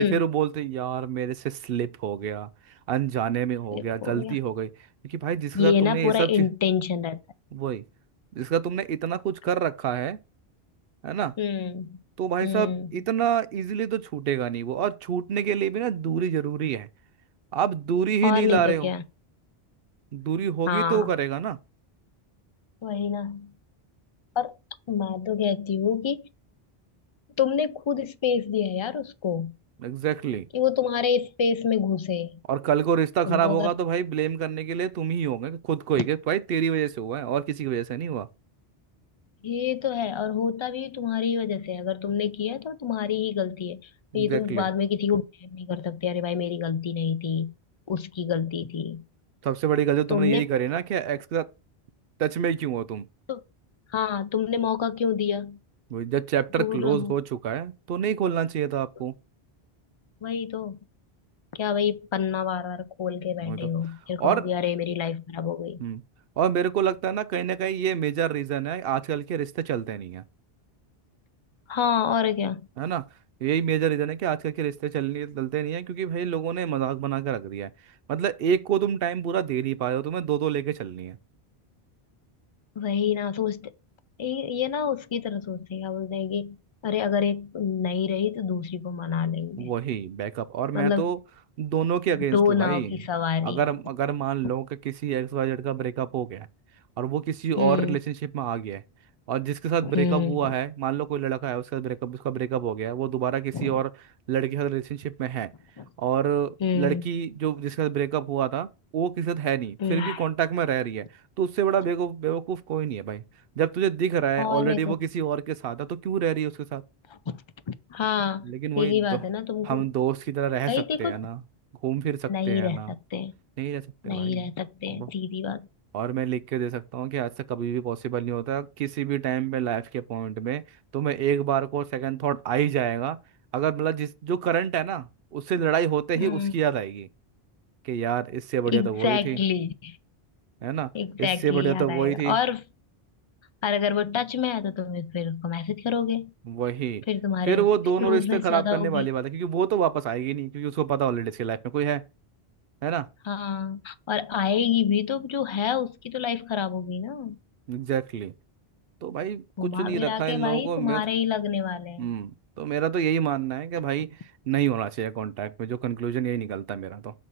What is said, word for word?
फिर हम्म। वो बोलते यार मेरे से स्लिप हो गया, अनजाने में हो गया, स्लिप हो गया। गलती हो गई, क्योंकि भाई जिसके साथ ये ना तुमने ये पूरा सब चीज, इंटेंशन रहता है। वही, जिसका तुमने इतना कुछ कर रखा है है ना, हम्म। तो भाई साहब हम्म। इतना इजीली तो छूटेगा नहीं वो, और छूटने के लिए भी ना दूरी जरूरी है। आप दूरी ही और नहीं नहीं ला तो रहे हो, क्या। दूरी होगी तो वो हाँ, करेगा ना। वही ना। और मैं तो कहती हूँ कि तुमने खुद स्पेस दिया है यार उसको, एग्जैक्टली exactly. कि वो तुम्हारे स्पेस में घुसे। और कल को रिश्ता तुमको खराब होगा अगर, तो भाई ब्लेम करने के लिए तुम ही होगे, खुद को ही, कि भाई तेरी वजह से हुआ है और किसी की वजह से नहीं हुआ। ये तो है, और होता भी तुम्हारी ही वजह से है। अगर तुमने किया तो तुम्हारी ही गलती है, तो ये तुम एग्जैक्टली exactly. बाद में किसी को ब्लेम नहीं कर सकते, अरे भाई मेरी गलती नहीं थी, उसकी गलती थी। सबसे बड़ी गलती तुमने तुमने, यही करी ना कि एक्स के साथ टच में क्यों हो तुम। तो हाँ, तुमने मौका क्यों दिया। वही, जब चैप्टर बोल रहा क्लोज हूँ। हो चुका है तो नहीं खोलना चाहिए था आपको। वही तो, क्या भाई पन्ना बार बार खोल के वही बैठे तो। हो, फिर और कहोगे अरे मेरी लाइफ खराब हो गई। हम्म और मेरे को लगता है ना कहीं ना कहीं ये मेजर रीजन है आजकल के रिश्ते चलते नहीं है हाँ, और क्या। है ना। यही मेजर रीजन है कि आजकल के रिश्ते चलने चलते नहीं है, क्योंकि भाई लोगों ने मजाक बना के रख दिया है। मतलब एक को तुम टाइम पूरा दे नहीं पा रहे हो, तुम्हें दो दो लेके चलनी है। वही ना सोचते, ये, ये ना उसकी तरह सोचते हैं, क्या बोलते हैं कि अरे अगर एक नहीं रही तो दूसरी को मना लेंगे। वही बैकअप, और मैं तो मतलब दोनों के दो अगेंस्ट हूँ नाव भाई। की सवारी। अगर अगर मान लो कि किसी एक्स वाई जेड का ब्रेकअप हो गया है और वो किसी और हम्म। रिलेशनशिप में आ गया है, और जिसके साथ ब्रेकअप हुआ हम्म। है, मान लो कोई लड़का है उसका ब्रेकअप उसका ब्रेकअप हो गया है, वो दोबारा किसी और लड़के के साथ रिलेशनशिप में है, और हम्म। लड़की जो जिसके साथ ब्रेकअप हुआ था वो किसी साथ है नहीं, फिर भी हम्म। कांटेक्ट में रह रही है, तो उससे बड़ा बेवकूफ बेवकूफ कोई नहीं है भाई। जब तुझे दिख रहा है और नहीं ऑलरेडी वो तो, किसी और के साथ है तो क्यों रह रही है उसके साथ। हाँ, लेकिन वही सीधी दो, बात है ना तुमको। हम दोस्त की तरह रह भाई सकते देखो, हैं ना, घूम फिर सकते नहीं हैं रह ना। सकते हैं। नहीं रह सकते नहीं भाई। रह सकते हैं, वो- सीधी बात। और मैं लिख के दे सकता हूँ कि आज तक कभी भी पॉसिबल नहीं होता, किसी भी टाइम पे लाइफ के पॉइंट में तुम्हें एक बार को सेकंड थॉट आ ही जाएगा। अगर मतलब जिस जो करंट है ना, उससे लड़ाई होते ही हम्म। उसकी याद आएगी कि यार इससे बढ़िया तो वही थी, एग्जैक्टली। है ना, इससे एग्जैक्टली बढ़िया तो याद वही आएगा। थी। और और अगर वो टच में है तो तुम फिर उसको मैसेज करोगे, वही, फिर तुम्हारे फिर वो दोनों रिश्ते क्लोजनेस खराब ज्यादा करने होगी। वाली बात है, क्योंकि वो तो वापस आएगी नहीं, क्योंकि उसको पता ऑलरेडी इसकी लाइफ में कोई है है ना। हाँ, और आएगी भी तो जो है उसकी तो लाइफ खराब होगी ना। Exactly exactly. तो भाई कुछ घुमा नहीं फिरा रखा इन के लोगों भाई को मैं। तुम्हारे ही लगने वाले हैं। हम्म तो मेरा तो यही मानना है कि भाई नहीं होना चाहिए कांटेक्ट में, जो कंक्लूजन यही निकलता है मेरा तो।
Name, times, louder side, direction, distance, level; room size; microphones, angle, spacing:
voice 1, 0.0-2.5 2.9-4.7 5.0-6.5 7.5-7.8 8.3-10.2 11.0-11.3 12.2-16.9 17.5-18.9 20.1-21.6 29.8-30.5 32.5-38.3 44.1-44.7 49.4-51.5 52.2-53.1 55.9-59.1 63.5-63.7 64.2-64.5 65.8-66.0 66.4-70.2 72.8-73.1 73.4-77.7 78.1-81.2 89.6-91.2 91.6-93.0 93.4-96.5 97.0-98.8 99.3-103.9 104.3-105.5 106.0-111.1 111.4-113.2 113.6-116.8 118.4-119.2 119.6-120.7 121.0-121.4 121.8-122.9 123.6-124.5 124.9-125.1 125.9-130.6 130.9-133.2 133.5-135.1 135.3-137.1 137.8-139.4 140.6-140.9 141.2-142.4 146.5-147.0 147.5-152.0 152.8-153.1 157.7-158.3 159.0-161.0 162.0-164.1 164.5-167.1, right 9 dB, 70° right, 0.8 m, -27 dB
voice 2, 3.7-4.4 5.5-7.2 11.4-12.0 12.4-12.9 18.2-19.0 20.7-21.1 22.8-23.5 24.4-24.6 24.9-26.3 27.4-29.5 30.5-32.4 33.3-33.7 39.4-43.8 44.1-47.5 47.9-49.0 50.1-50.4 53.3-53.4 53.9-55.6 56.6-57.1 60.2-60.8 61.6-65.8 71.7-72.7 82.8-83.7 84.2-86.6 86.8-89.7 90.7-91.1 92.1-93.6 97.6-98.0 99.8-100.5 103.5-103.8 105.8-105.9 106.6-107.0 109.8-110.2 114.4-114.9 117.3-117.4 117.7-118.4 118.8-119.8 120.7-121.2 122.3-123.3 124.0-125.7 136.2-136.5 138.7-140.0 140.9-142.6 143.6-146.3 147.1-147.6 148.0-149.1 153.3-157.4 159.6-162.1, left 7 dB, 40° left, 0.4 m, -27 dB
6.3 x 4.1 x 5.5 m
omnidirectional pair, 1.0 m